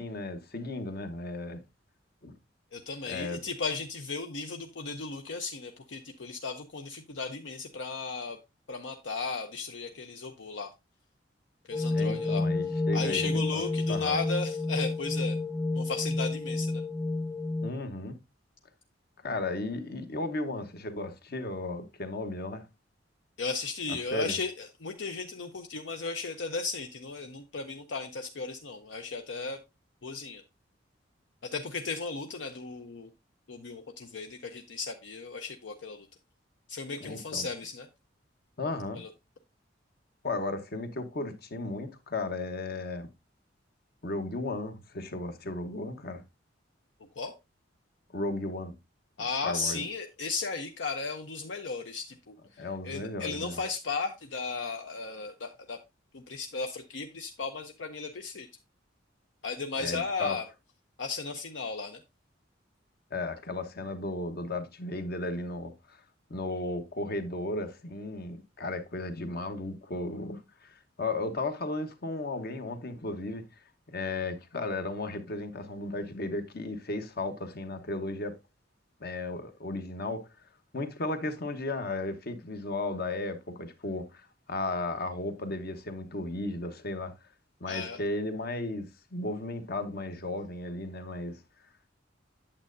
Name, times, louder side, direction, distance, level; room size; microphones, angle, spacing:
voice 1, 0.0-1.6 2.2-2.3 3.1-3.4 11.9-13.6 13.9-14.2 17.6-18.2 19.2-22.6 24.1-24.4 37.0-37.5 38.6-39.0 40.2-43.1 44.0-46.2 48.1-48.7 49.4-49.8 52.6-53.6 59.8-60.4 63.1-66.0 66.3-73.4 73.9-78.4 79.0-80.3 80.7-87.1 87.6-91.4, left 2 dB, 55° left, 1.1 m, -35 dB
voice 2, 2.7-8.4 8.7-10.7 11.7-12.5 12.9-15.4 15.7-16.8 23.4-29.6 30.0-30.4 31.4-33.1 33.5-36.1 36.7-37.9 38.9-39.1 47.2-47.4 49.2-55.8 56.1-58.5 59.4-60.5 61.0-62.0 87.7-88.0, left 4 dB, 75° left, 0.7 m, -35 dB
sound 1, 11.7-17.7, left 2 dB, 5° left, 0.4 m, -30 dB
8.8 x 7.4 x 2.6 m
head